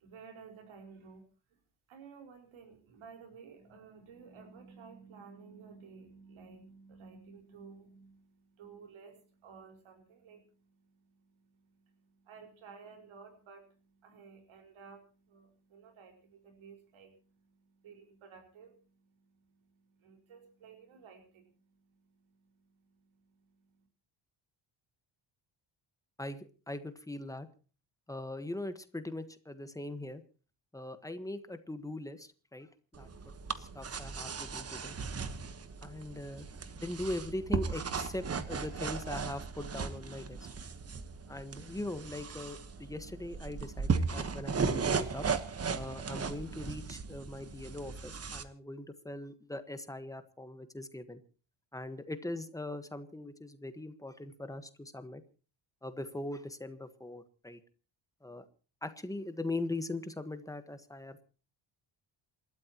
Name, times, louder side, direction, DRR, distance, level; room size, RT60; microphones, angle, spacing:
voice 1, 0.0-1.2 1.9-23.9, right 5 dB, 80° right, 5 dB, 5.3 m, -55 dB
voice 2, 26.2-27.5 28.1-30.2 30.7-34.9 35.8-36.4 36.8-40.4 41.3-45.2 45.7-51.2 51.7-55.2 55.8-57.6 58.2-58.5 58.8-61.2, left 1 dB, 5° left, 10 dB, 1.4 m, -41 dB
sound 1, 32.9-48.4, right 5 dB, 30° right, 1.3 m, -37 dB
28.0 x 13.0 x 3.0 m, 0.38 s
cardioid pair, 160°, 47 cm